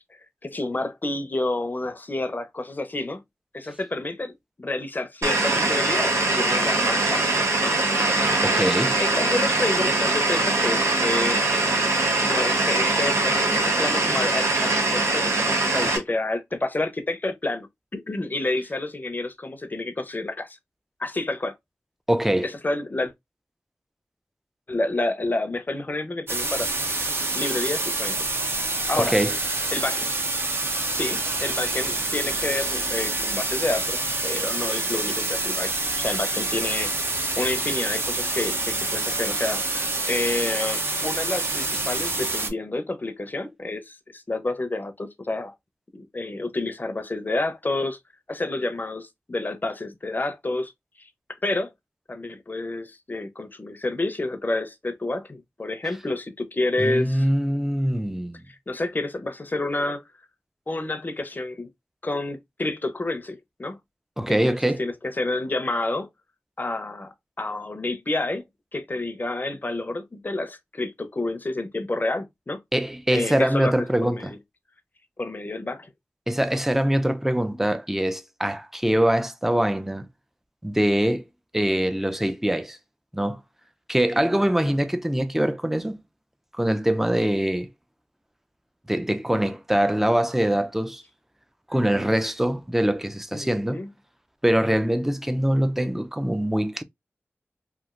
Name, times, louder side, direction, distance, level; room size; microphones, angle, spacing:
voice 1, 0.4-3.2 3.5-7.3 7.6-7.8 9.0-11.4 12.2-17.7 17.9-20.6 21.0-21.6 22.4-23.1 24.7-26.7 27.3-28.3 28.9-29.1 29.7-30.1 31.0-35.7 36.0-36.9 37.4-45.5 45.9-48.0 48.3-50.7 51.0-51.1 51.4-51.7 52.1-57.3 58.7-60.0 60.7-61.7 62.0-63.8 64.3-66.1 66.6-68.4 68.7-72.6 73.1-74.4 75.2-75.9 93.3-93.9, left 2 dB, 40° left, 0.6 m, -29 dB
sound 1, 5.2-16.0, right 2 dB, 85° right, 0.8 m, -22 dB
voice 2, 8.4-9.0 22.1-22.5 29.0-29.3 56.8-58.4 64.2-64.8 72.7-74.3 76.3-80.0 80.6-81.2 81.5-82.8 83.1-83.4 83.9-86.0 86.5-87.7 88.9-91.0 91.7-93.8 94.4-96.8, right 1 dB, 5° right, 0.4 m, -23 dB
sound 2, 26.3-42.5, right 2 dB, 55° right, 0.6 m, -27 dB
3.0 x 2.4 x 2.3 m
wide cardioid pair, 50°, 5 cm